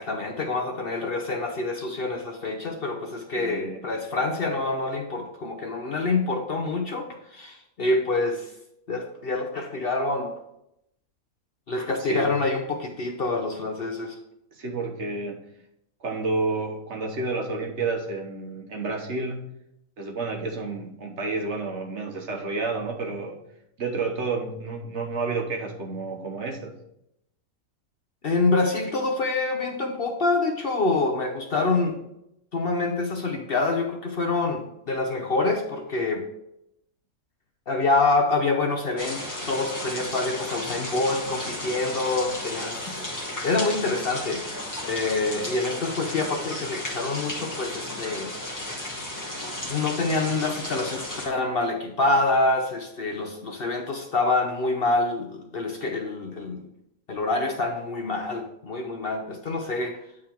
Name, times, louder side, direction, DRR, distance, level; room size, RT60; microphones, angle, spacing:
voice 1, 0.0-8.5 8.9-10.3 11.7-14.2 28.2-32.0 32.5-36.3 37.7-39.2 39.5-42.9 43.3-44.4 44.8-48.3 49.7-56.7 57.1-60.0, left 3 dB, 50° left, 4 dB, 0.8 m, -26 dB
voice 2, 3.3-3.8 12.0-12.3 14.6-15.4 16.0-19.4 20.0-23.4 23.8-26.7, right 3 dB, 55° right, 2 dB, 1.3 m, -30 dB
sound 1, 39.0-51.3, left 1 dB, 15° left, 1.2 m, -34 dB
9.1 x 3.7 x 4.4 m, 0.79 s
omnidirectional pair, 1.5 m